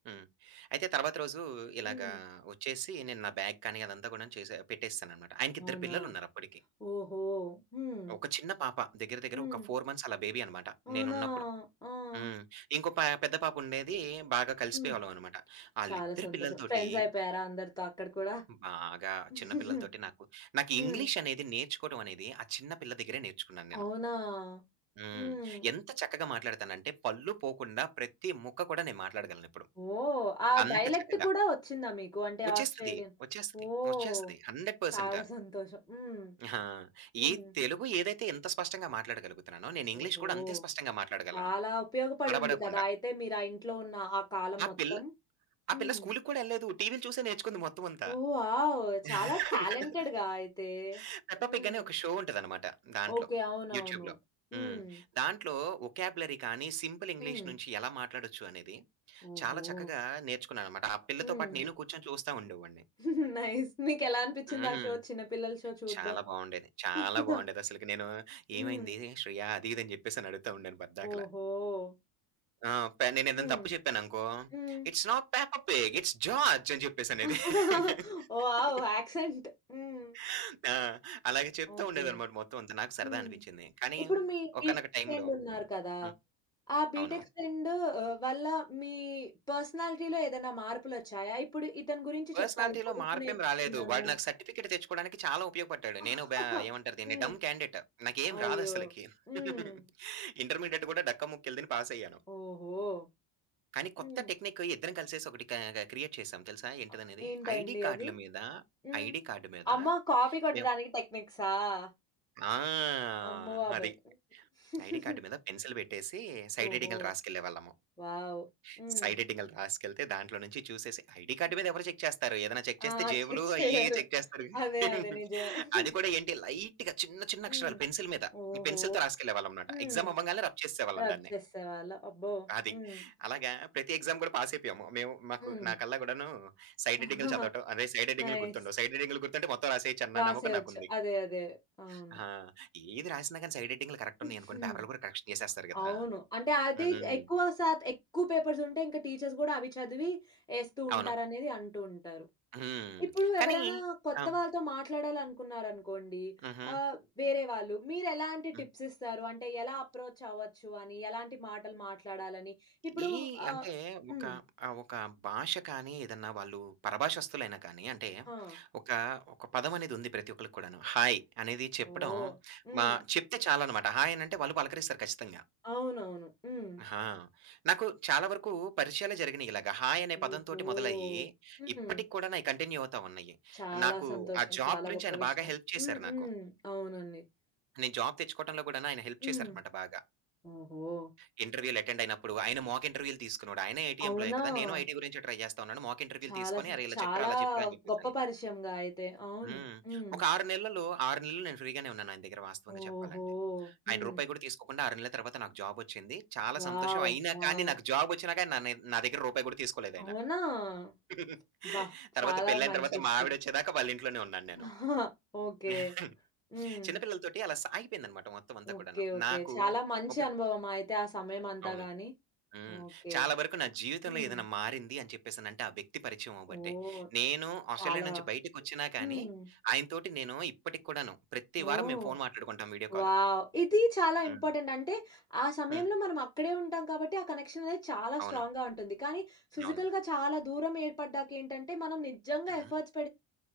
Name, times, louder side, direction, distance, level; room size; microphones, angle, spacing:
voice 1, 0.0-6.6 8.1-11.4 12.1-17.0 18.6-23.8 25.0-29.7 30.6-30.8 31.2-31.3 32.4-33.0 33.3-35.2 36.4-41.5 42.3-42.8 44.6-45.0 45.7-48.2 49.0-49.9 50.9-53.1 53.7-54.1 54.5-58.8 59.1-62.8 64.5-65.0 65.9-71.3 72.6-78.0 80.1-84.1 84.7-85.3 86.0-86.1 87.0-87.2 92.3-102.2 103.7-108.6 108.9-109.9 110.5-110.7 112.4-113.9 114.3-114.4 114.8-117.7 118.6-125.0 125.3-131.3 132.5-140.9 141.9-146.0 146.8-147.2 150.9-151.1 152.5-153.1 153.4-153.8 154.1-154.3 156.4-156.8 158.5-158.6 162.9-175.4 176.8-186.3 187.8-190.0 191.2-197.8 199.4-203.2 203.6-210.1 211.1-214.7 215.7-216.1 216.6-219.7 221.6-221.8 222.5-233.1 234.3-234.4 235.7-235.8 238.2-238.4 239.6-239.8, right 10 dB, 55° right, 0.7 m, -36 dB
voice 2, 1.8-2.2 5.6-6.1 6.8-8.2 9.3-9.7 10.9-12.3 14.7-14.9 15.9-18.4 19.4-19.9 20.8-21.0 23.7-24.6 25.1-25.7 29.8-33.1 33.5-34.3 34.9-36.3 37.2-37.4 40.0-40.6 41.3-45.1 45.7-46.0 48.0-51.0 51.4-51.8 53.1-54.1 54.5-55.0 57.2-57.5 59.2-59.9 61.2-61.6 63.0-66.2 66.9-67.4 68.5-69.0 71.0-71.9 73.4-73.7 74.5-74.9 77.2-80.1 81.7-82.2 83.0-83.4 84.1-84.8 85.1-86.1 86.7-93.4 93.6-94.1 96.0-96.7 97.1-97.3 98.3-98.9 99.3-99.8 102.3-103.1 104.0-104.3 107.2-108.1 108.8-109.1 109.7-111.9 113.2-113.9 114.6-115.2 116.6-117.1 118.0-118.5 118.8-119.1 122.8-124.0 124.5-125.9 127.5-127.8 128.3-129.0 129.7-130.1 131.0-133.0 135.4-135.8 137.0-137.5 138.2-138.5 140.1-140.6 140.9-142.2 144.2-144.8 145.7-152.3 153.0-156.3 156.6-162.5 162.8-163.7 164.1-164.4 168.3-168.6 171.9-172.3 172.7-172.9 175.6-176.8 180.2-181.2 181.6-182.0 183.5-184.4 184.7-185.3 185.8-187.2 189.2-189.6 190.4-191.1 194.0-194.8 196.3-200.2 202.7-204.2 206.6-207.7 210.0-210.9 211.7-211.9 212.2-212.8 213.2-213.3 214.6-215.9 216.5-217.0 218.7-222.1 222.7-223.2 224.1-224.4 226.5-227.1 227.8-228.2 229.0-229.5 231.6-232.1 232.9-243.1, equal, 10° left, 0.3 m, -35 dB
4.5 x 2.0 x 4.5 m
cardioid pair, 140°, 46 cm